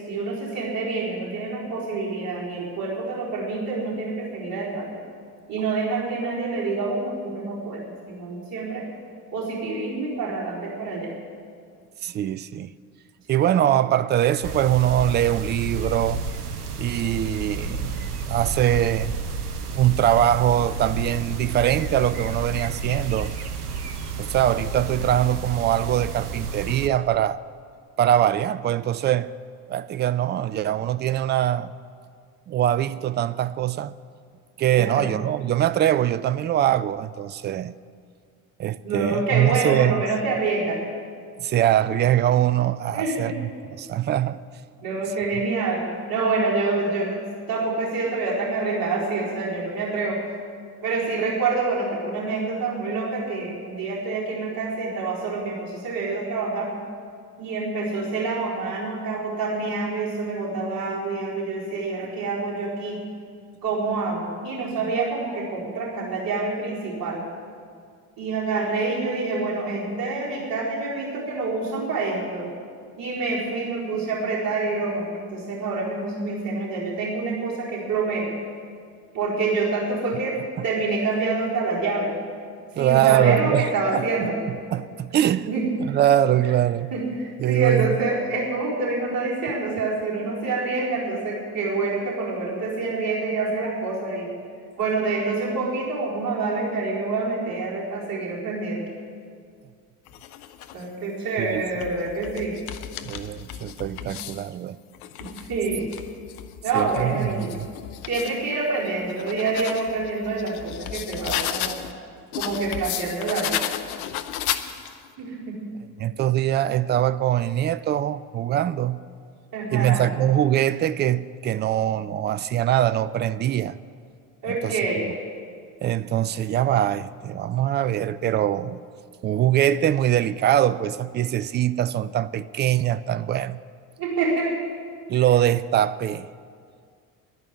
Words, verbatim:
Si uno se siente bien y uno tiene la posibilidad y el cuerpo te lo permite, uno tiene que seguir adelante. Y no dejar que nadie le diga a uno que uno no puede, sino siempre positivismo y para adelante por allá. Sí, sí. Y bueno, aparte de eso, pues uno lee un libro y hace un trabajo también diferente a lo que uno venía haciendo. O sea, ahorita estoy trabajando como algo de carpintería para, para variar. Pues entonces, práctica, no, ya uno tiene una, o ha visto tantas cosas que no, yo no, yo me atrevo, yo también lo hago. Entonces, este, no, qué uno bueno, por lo menos se, te arriesgan. se arriesga uno a hacer cosas. No, qué genial. No, bueno, yo, yo tampoco he sido todavía tan arriesgada así, o sea, yo no me atrevo. Pero sí recuerdo, bueno, tengo una anécdota muy loca que un día estoy aquí en la casa y estaba solo, mi esposo se había ido a trabajar y empezó a hacer la mamá a botar mi agua, eso me botaba agua y agua, y yo decía, ¿y ahora qué hago yo aquí? ¿Cómo hago? Y no sabía como que cómo trancar la llave principal. Y agarré y yo dije, bueno, este mecánico yo he visto que lo usan para esto. Y me fui y me puse a apretar y no, entonces ahora mi esposo me dice, no, ya yo tengo una esposa que es plomero. Porque yo tanto fue que terminé cambiando hasta la llave, sin saber lo que Claro, estaba haciendo. claro, claro. Qué Sí, bueno. entonces es como usted mismo está diciendo, o sea, si uno no se arriesga, entonces qué bueno que por lo menos usted se arriesga y hace las cosas. Y bueno, de entonces un poquito vamos a darle que ahí me voy a meter a, a seguir aprendiendo. Ah, qué Sí, chévere, de sí. verdad que sí. Es espectacular, güey. Sí. No, Siempre. bueno, siempre quiero aprender, pero día a día voy aprendiendo de las cosas que se van como que planteando la vida. En estos días estaba con mi nieto jugando y me sacó un Ajá. juguete que, que no, no hacía nada, no prendía. Ok. Entonces, entonces ya va, este, vamos a ver, pero un juguete muy delicado, pues esas piececitas son tan pequeñas, tan buenas. Lo destapé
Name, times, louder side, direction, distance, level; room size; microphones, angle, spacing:
voice 1, 0.0-4.9 5.5-8.9 9.3-11.1 13.3-13.6 34.7-35.2 38.8-40.8 42.9-43.4 44.8-50.2 50.8-56.7 57.4-63.0 63.6-67.2 68.2-72.5 73.0-78.3 79.1-82.1 82.7-84.3 85.4-85.7 86.9-94.3 94.7-98.9 100.7-102.6 104.0-104.2 105.2-105.8 106.6-107.5 108.1-111.8 112.3-113.6 115.2-115.6 119.5-120.1 124.4-125.0 134.0-134.5 135.1-135.2, right 3 dB, 50° right, 4.5 m, -27 dB
voice 2, 12.0-12.7 13.3-16.2 16.8-19.1 19.7-23.3 24.2-27.4 28.0-29.3 29.7-31.7 32.5-33.9 34.6-37.7 38.6-40.0 41.4-43.3 43.8-44.4 82.7-83.7 83.9-85.5 85.8-86.9 87.4-88.0 101.4-101.6 103.0-104.8 106.7-107.7 116.0-119.0 119.7-123.8 124.5-124.7 125.8-128.8 129.2-133.6 135.1-136.3, right 12 dB, 25° right, 0.4 m, -22 dB
sound 1, 14.4-26.9, right 4 dB, 80° right, 1.0 m, -31 dB
sound 2, 100.1-100.8 101.5-104.5 104.9-108.4 108.9-111.9 112.3-115.1, left 11 dB, 70° left, 0.8 m, -33 dB
11.0 x 10.5 x 9.7 m
figure-of-eight pair, 50°, 45 cm